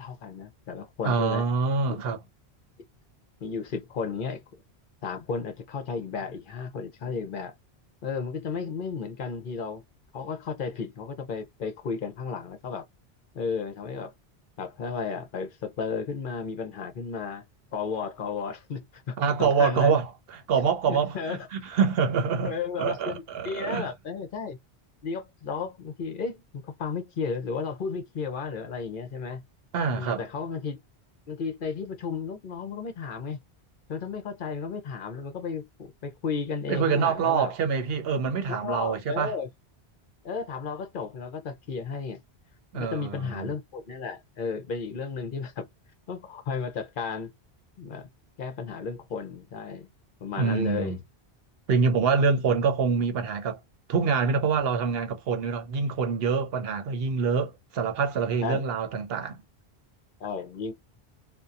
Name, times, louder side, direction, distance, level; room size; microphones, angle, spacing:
voice 1, 0.0-1.4 1.9-2.0 3.4-4.4 5.0-7.5 8.0-9.8 10.1-12.8 13.3-14.1 14.6-17.4 17.7-20.0 20.9-21.5 22.4-24.6 25.0-29.4 29.9-30.8 31.3-33.4 33.9-37.5 38.5-39.5 40.2-42.2 42.7-45.7 46.1-47.3 47.8-48.1 48.4-49.9 50.2-51.0 52.5-52.6 58.4-58.6 60.2-60.7, left 5 dB, 55° left, 0.8 m, -33 dB
voice 2, 1.0-2.2 19.2-22.5 22.8-23.9 29.7-30.2 36.7-39.3 42.7-43.5 50.4-51.0 51.7-53.6 53.9-59.4, right 5 dB, 70° right, 0.9 m, -25 dB
2.7 x 2.2 x 2.3 m
omnidirectional pair, 1.1 m